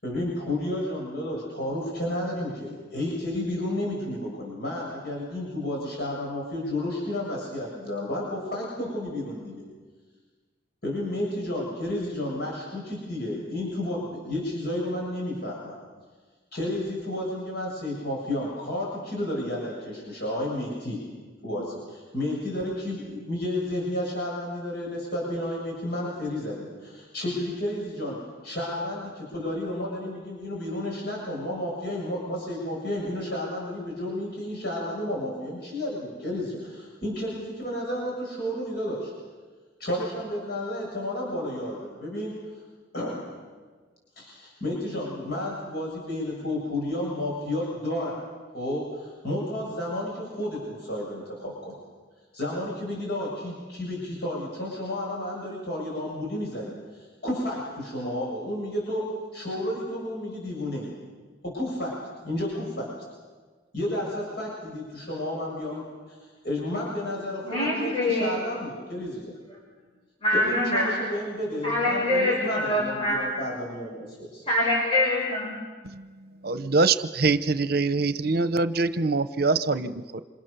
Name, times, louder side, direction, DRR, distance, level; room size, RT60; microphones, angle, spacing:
voice 1, 0.0-9.6 10.8-15.8 16.5-21.0 21.4-28.2 28.4-39.1 39.8-42.4 42.9-43.3 44.2-48.2 48.5-51.7 52.3-59.1 59.3-60.9 61.4-62.0 62.2-62.9 63.7-69.3 70.3-74.5, left 1 dB, 60° left, -3 dB, 7.4 m, -31 dB
voice 2, 67.5-68.4 70.2-71.0 71.6-73.3 74.5-75.5, left 1 dB, 30° left, -5 dB, 7.0 m, -24 dB
voice 3, 76.4-80.2, right 3 dB, 55° right, 12 dB, 0.8 m, -24 dB
27.5 x 27.5 x 6.9 m, 1.4 s
head